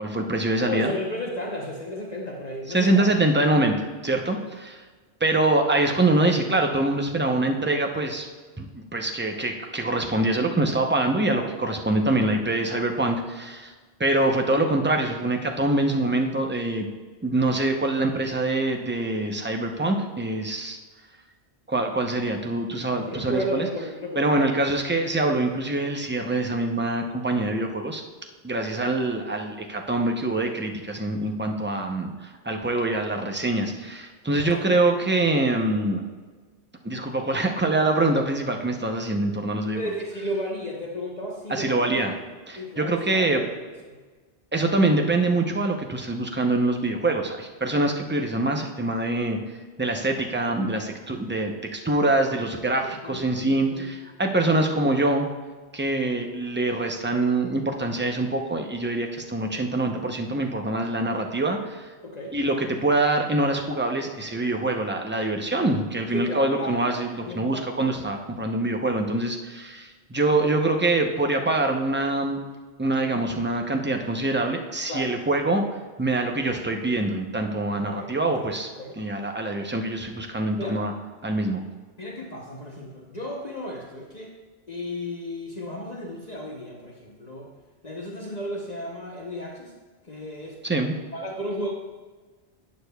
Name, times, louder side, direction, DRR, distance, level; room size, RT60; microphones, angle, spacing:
voice 1, 0.0-0.9 2.7-3.7 4.0-4.8 5.2-8.3 8.6-13.7 14.0-16.9 17.2-20.8 21.7-23.7 24.2-28.0 28.4-36.0 36.8-39.8 41.5-42.1 42.5-43.5 44.5-49.4 49.8-55.3 55.7-61.9 62.3-72.4 72.8-75.6 76.0-78.7 79.0-80.9 81.2-81.6 90.6-90.9, right 2 dB, 15° right, 3 dB, 0.6 m, -24 dB
voice 2, 0.7-3.1 11.3-11.8 22.9-24.5 28.7-29.0 34.4-34.6 39.7-42.0 42.6-44.0 52.8-53.9 62.0-62.4 65.6-65.7 66.1-67.0 67.3-67.7 74.9-75.1 77.9-78.5 78.8-79.0 80.6-80.8 82.0-84.3 84.7-87.5 87.8-89.7 90.0-90.6 91.1-91.7, equal, 40° left, -1 dB, 0.9 m, -34 dB
11.5 x 8.4 x 2.3 m, 1.3 s
omnidirectional pair, 1.1 m